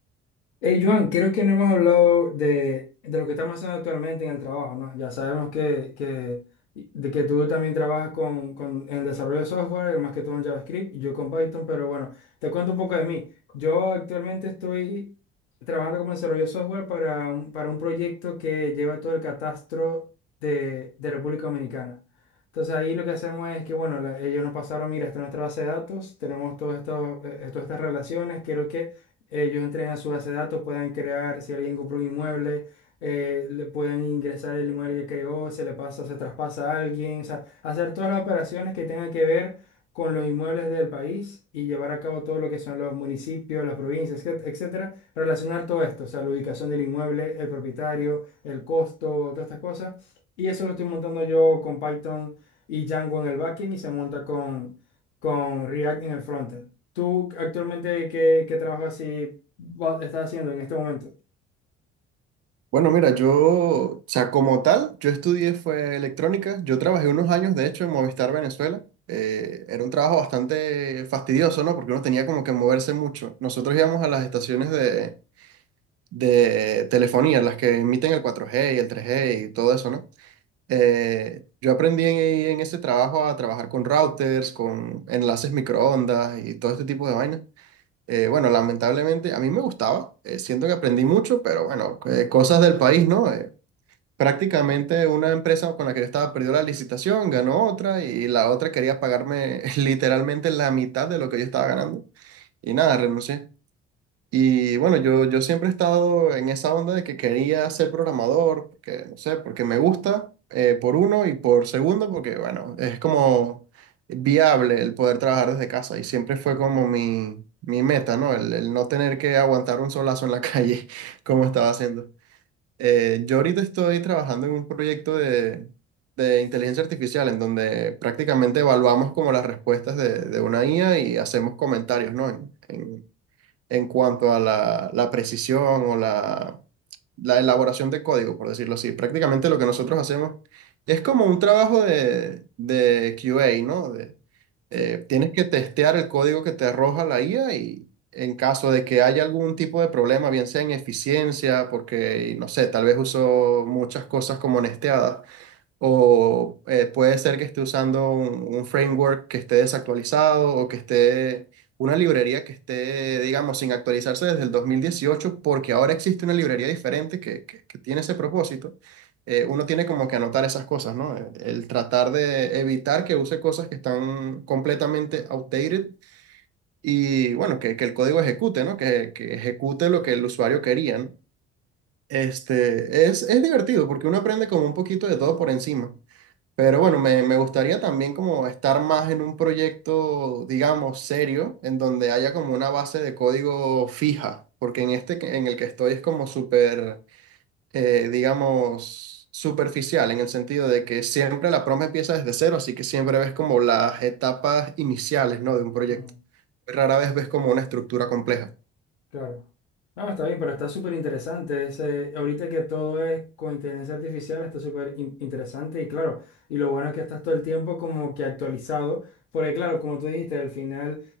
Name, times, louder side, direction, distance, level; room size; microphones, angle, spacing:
voice 1, 0.6-6.4 6.8-12.1 12.4-13.3 13.5-15.1 15.7-20.1 20.4-22.0 22.5-28.9 29.3-32.6 33.0-39.5 39.9-49.9 50.4-52.3 52.7-54.7 55.2-56.6 57.0-59.3 59.6-61.1 79.3-79.4 121.3-121.4 144.8-144.9 205.9-206.1 209.1-209.4 210.0-216.2 216.5-219.0 219.3-221.0, left 3 dB, 85° left, 0.6 m, -27 dB
voice 2, 62.7-68.8 69.1-75.1 76.1-80.0 80.7-87.4 88.1-93.5 94.2-103.5 104.3-113.6 114.1-122.1 122.8-125.7 126.2-133.0 133.7-136.6 137.2-144.1 144.7-147.8 148.1-155.5 155.8-161.4 161.8-167.4 167.9-175.9 176.8-181.1 182.1-185.9 186.6-197.0 197.7-206.0 206.7-208.5, right 10 dB, 50° right, 0.5 m, -22 dB
3.6 x 2.6 x 3.2 m
hypercardioid pair, 50°, 32 cm